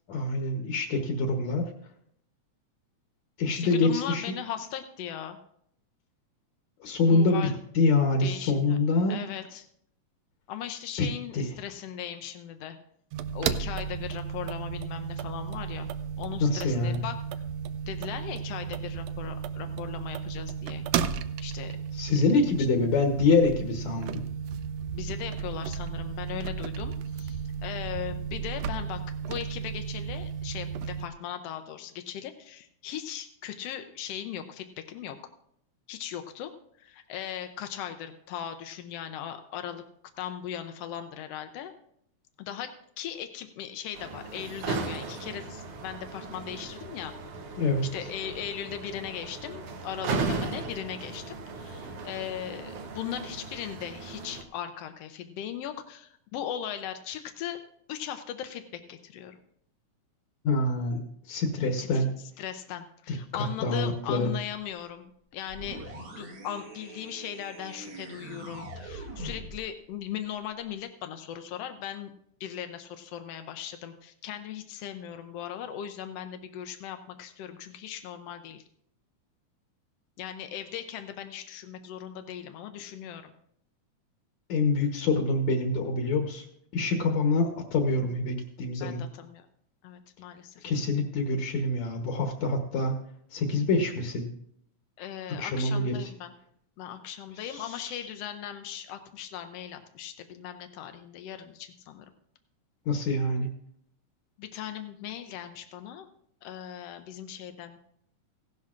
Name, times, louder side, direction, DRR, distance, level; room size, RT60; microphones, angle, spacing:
voice 1, 0.1-1.7 3.4-4.2 6.8-7.5 7.7-9.2 11.0-11.1 11.3-11.5 16.4-17.0 21.9-24.2 47.6-47.9 60.4-61.0 61.3-62.1 63.1-63.2 63.6-64.3 84.5-86.4 86.7-89.0 90.6-93.0 93.3-94.3 95.4-96.0 97.4-97.9 102.9-103.5, left 3 dB, 70° left, 3 dB, 2.1 m, -26 dB
voice 2, 3.5-5.4 7.1-7.5 8.2-8.8 9.1-9.7 10.5-12.8 13.3-15.9 16.2-17.2 17.9-20.9 21.4-21.8 22.6-22.7 24.9-35.2 35.9-39.8 40.2-41.7 42.4-47.1 47.9-57.6 57.9-59.4 61.8-62.1 62.4-72.1 72.4-78.6 80.2-83.3 88.8-89.5 89.8-90.6 95.0-96.3 96.8-102.0 104.4-106.1 106.4-107.8, left 10 dB, 90° left, 8 dB, 1.4 m, -38 dB
sound 1, 13.1-31.1, right 7 dB, 85° right, 1.5 m, -34 dB
sound 2, 43.9-54.4, right 4 dB, 65° right, 1.7 m, -36 dB
sound 3, 65.5-69.7, right 1 dB, 50° right, 1.8 m, -42 dB
16.5 x 12.0 x 2.4 m, 0.71 s
omnidirectional pair, 3.6 m